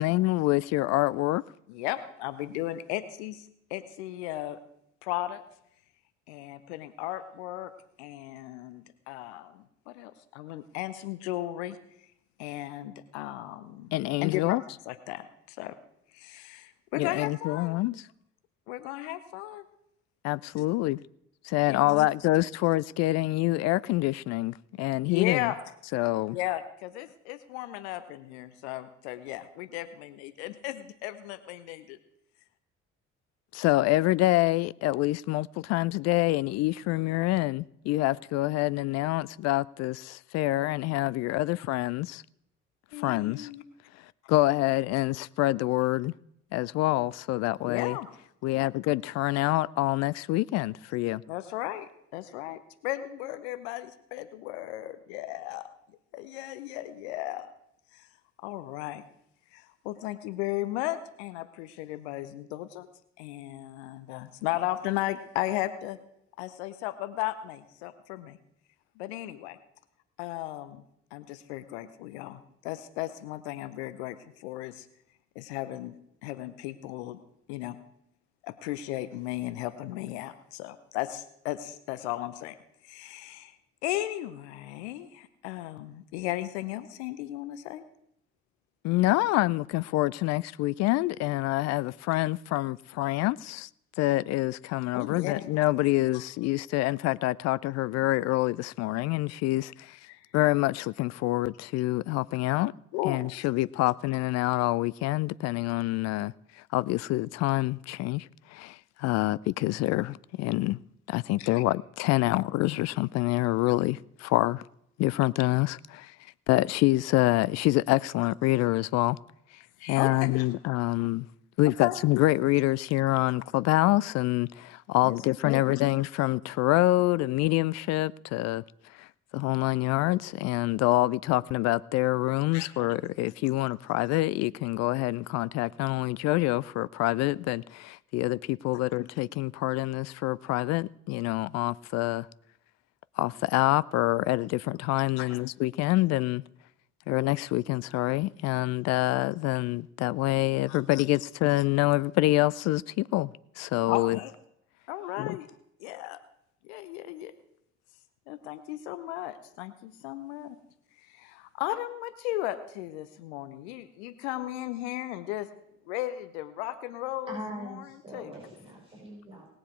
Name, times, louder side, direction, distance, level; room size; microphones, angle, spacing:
voice 1, 0.0-1.4 13.9-14.6 17.0-18.1 20.2-21.0 21.4-25.5 25.9-26.4 33.5-42.2 43.0-43.5 44.3-46.1 46.5-48.0 48.4-51.2 88.8-93.7 94.0-100.0 100.3-102.7 103.0-106.3 106.7-110.8 111.1-114.6 115.0-116.1 116.5-119.2 119.9-121.3 121.6-128.6 129.0-129.1 129.3-142.3 143.2-146.4 147.1-153.3 153.6-154.2 155.2-155.4, left 18 dB, 50° left, 0.4 m, -26 dB
voice 2, 1.7-4.6 5.0-5.4 6.3-7.7 8.0-11.8 12.4-13.9 14.2-14.6 14.9-15.7 16.1-17.8 18.7-19.6 20.5-20.7 21.7-22.1 25.0-25.6 26.3-32.0 42.9-43.6 47.6-48.1 51.3-55.7 56.1-57.5 57.9-58.1 58.4-59.0 59.5-62.9 63.2-66.0 66.4-68.4 69.0-69.6 70.2-70.8 71.1-74.9 75.3-76.0 76.2-77.2 77.5-77.8 78.4-82.5 82.8-83.5 83.8-87.8 94.9-95.5 100.1-100.2 102.9-103.2 111.4-111.5 119.8-120.5 121.8-122.0 125.0-125.2 125.4-125.6 132.5-132.7 145.2-145.4 150.7-150.8 153.9-154.3 154.9-155.5 155.8-156.2 156.6-157.3 158.3-160.6 161.1-165.5 165.9-168.4, left 15 dB, 70° left, 0.8 m, -35 dB
voice 3, 167.3-169.5, equal, 15° right, 5.8 m, -41 dB
19.5 x 7.4 x 4.6 m
figure-of-eight pair, 50°, 35 cm